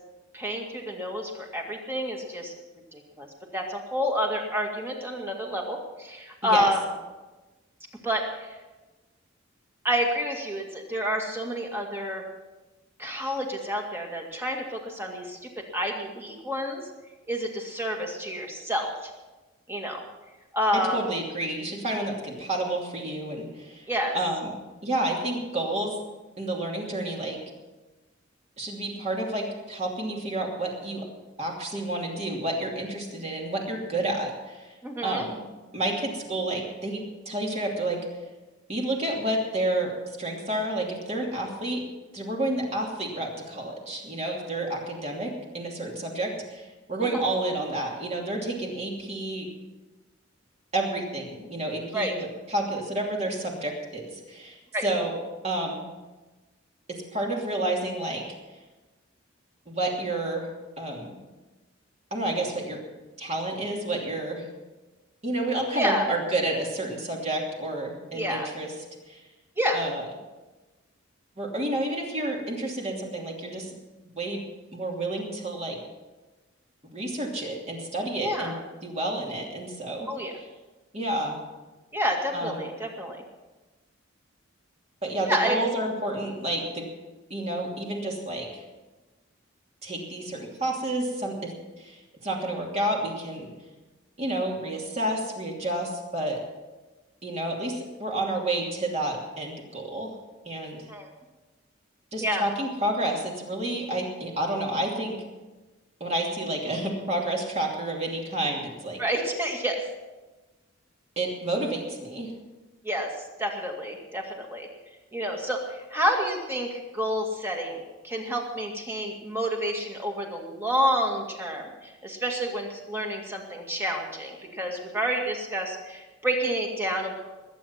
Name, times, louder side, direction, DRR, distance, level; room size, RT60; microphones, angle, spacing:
voice 1, 0.3-2.5 2.9-3.3 3.5-6.8 8.0-8.5 9.8-12.2 13.0-16.8 17.3-19.1 19.7-20.0 20.5-21.0 23.9-24.2 34.8-35.3 51.9-52.1 54.7-54.8 65.7-66.1 68.1-68.5 69.6-69.8 78.2-78.6 80.1-80.3 81.9-83.2 85.3-85.6 100.9-101.1 102.2-102.4 109.0-109.8 112.8-113.1 113.4-114.7 115.1-127.1, equal, 10° right, 1 dB, 2.1 m, -29 dB
voice 2, 20.7-23.9 24.1-24.5 24.8-26.0 26.4-27.4 28.6-31.1 31.4-34.7 35.0-35.4 35.7-38.0 38.7-39.9 40.2-41.8 42.1-49.5 50.7-55.2 55.4-55.8 56.9-58.2 59.7-60.5 60.8-61.2 62.1-62.8 63.2-64.5 65.2-68.7 69.1-69.2 69.7-70.0 71.4-73.7 74.2-74.4 74.7-75.8 76.9-80.1 80.9-81.4 82.3-82.7 85.0-86.9 87.3-88.6 89.8-91.5 91.8-93.5 94.2-96.4 97.2-100.1 100.4-100.9 102.1-105.2 106.0-109.0 111.2-112.3, right 1 dB, 30° right, -1 dB, 2.8 m, -30 dB
20.5 x 8.9 x 5.8 m, 1.2 s
head